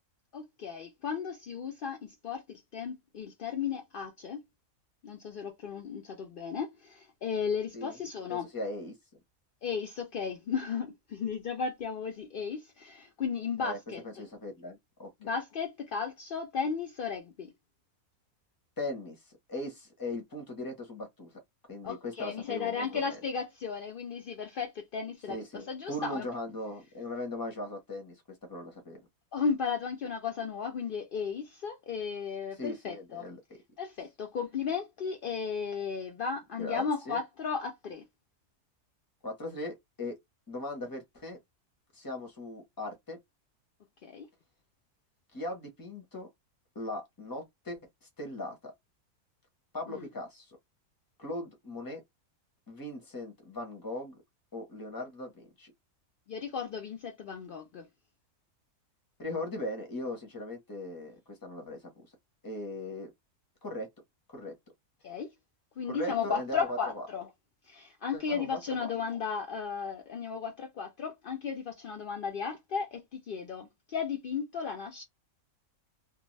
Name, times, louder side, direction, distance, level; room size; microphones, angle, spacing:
voice 1, 0.3-4.4 5.0-8.5 9.6-14.0 15.2-17.5 21.8-26.3 29.3-33.3 33.8-38.1 44.0-44.3 49.9-50.1 56.3-57.9 65.0-65.3 65.8-67.3 67.7-75.0, left 6 dB, 75° left, 0.5 m, -35 dB
voice 2, 8.3-9.0 13.6-13.8 14.0-15.3 18.8-21.3 21.7-23.2 25.3-29.0 32.5-33.4 36.6-37.2 39.2-40.2 40.5-41.4 41.9-43.2 45.3-46.3 46.7-47.8 48.2-48.7 49.7-50.6 51.2-52.0 52.7-54.2 54.5-55.7 59.2-62.1 62.4-63.1 63.6-63.9 64.3-64.5 65.9-67.0 68.1-68.9, left 1 dB, 20° left, 0.6 m, -39 dB
2.4 x 2.3 x 3.1 m
omnidirectional pair, 1.6 m